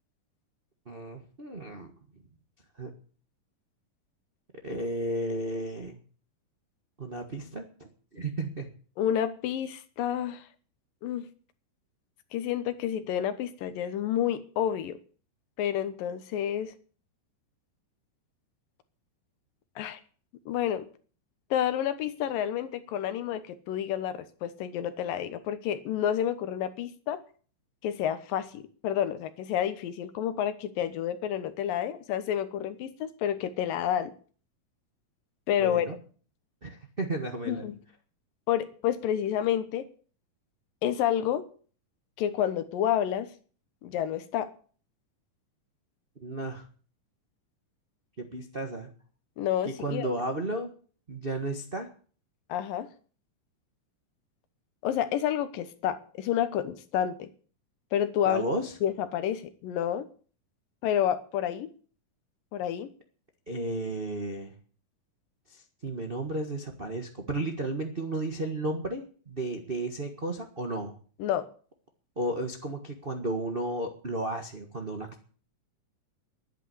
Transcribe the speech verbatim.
Ujú. Eh, ¿una pista? Una pista. mm, Es que siento que si te doy una pista ya es muy obvio. Pero entonces. Ay, bueno, te voy a dar una pista realmente con ánimo de que tú digas la respuesta y yo no te la diga, porque no se me ocurre una pista que sea fácil, perdón, o sea, que sea difícil como para que te ayude, pero no te la dé. O sea, se me ocurren pistas, pero que te la dan. Pero bueno, Bueno, dámela. por, pues precisamente es algo que cuando tú hablas ya no está. No, qué pistaza. No, Que sí, o cuando sea, hablo ya no está. ajá. O sea, es algo que está, es una constante, pero tú ¿La hablas y voz? desaparece, ¿no? Pero ah, por ahí, por ahí, Eh, si me nombras desaparezco. Pero literalmente uno dice el nombre de, de esa cosa o no. no, O es como que cuando uno lo hace, cuando uno... act-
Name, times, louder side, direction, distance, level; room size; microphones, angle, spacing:
voice 1, 0.9-1.9 2.8-2.9 4.6-6.0 7.0-7.9 8.1-8.7 35.6-35.9 36.6-37.6 46.2-46.6 48.2-48.9 49.6-50.7 51.1-51.9 58.2-58.7 63.5-64.5 65.5-71.0 72.2-75.2, right 1 dB, 80° right, 0.5 m, -33 dB
voice 2, 9.0-10.4 11.0-11.3 12.3-15.0 15.6-16.7 19.8-20.0 20.5-20.9 21.5-27.2 27.8-34.1 35.5-35.9 37.5-37.8 38.5-39.8 40.8-41.5 42.2-43.3 43.8-44.5 49.4-50.1 52.5-52.9 54.8-57.3 57.9-58.5 58.8-60.1 60.8-61.7 62.5-62.9 71.2-71.5, left 10 dB, 85° left, 2.8 m, -29 dB
11.5 x 10.0 x 8.1 m
omnidirectional pair, 3.9 m